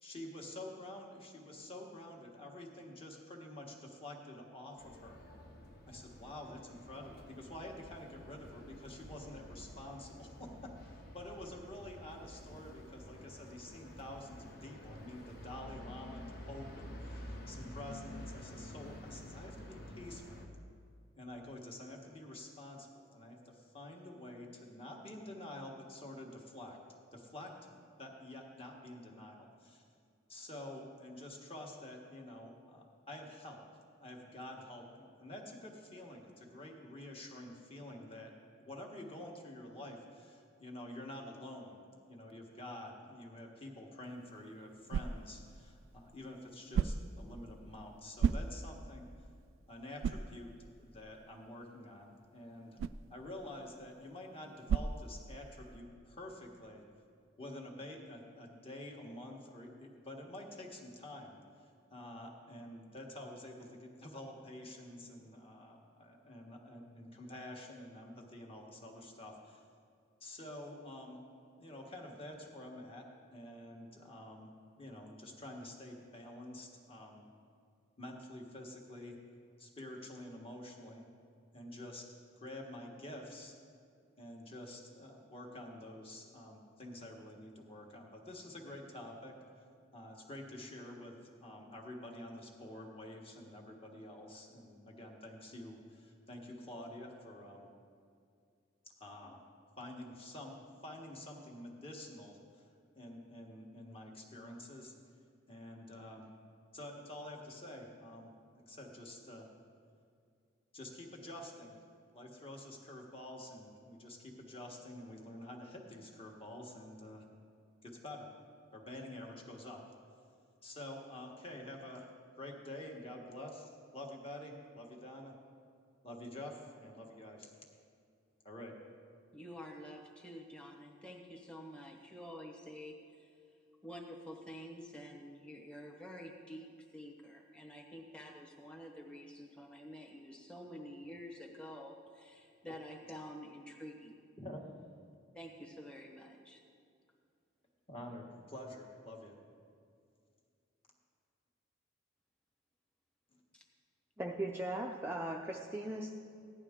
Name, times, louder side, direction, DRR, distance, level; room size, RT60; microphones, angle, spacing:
voice 1, 0.0-5.2 5.9-10.6 11.1-20.4 21.1-26.8 27.1-27.5 28.0-29.8 30.3-33.6 34.0-38.3 38.6-49.1 49.7-52.8 53.1-56.8 57.4-69.6 70.2-71.2 71.6-73.1 73.3-74.5 74.8-77.2 78.0-79.2 79.6-81.0 81.5-82.0 82.4-83.5 84.2-89.3 89.9-97.7 99.0-99.4 99.8-100.5 100.8-102.7 102.9-104.9 105.5-106.3 106.7-108.3 108.6-109.5 110.7-111.8 112.1-117.2 117.8-118.3 118.7-119.8 120.6-122.1 122.4-125.3 126.0-127.5 128.4-128.7 144.4-144.6 147.9-149.3, left 1 dB, 30° left, 0 dB, 1.5 m, -48 dB
sound 1, 4.8-20.5, left 1 dB, 50° left, 1.4 m, -50 dB
sound 2, 44.0-55.8, right 6 dB, 85° right, 0.3 m, -40 dB
voice 2, 129.3-133.3 133.8-144.3 145.3-146.6 153.5-153.7, equal, 5° left, 0 dB, 1.0 m, -49 dB
voice 3, 154.2-156.1, right 1 dB, 10° right, 0 dB, 0.5 m, -38 dB
16.0 x 11.0 x 3.7 m, 2.3 s
head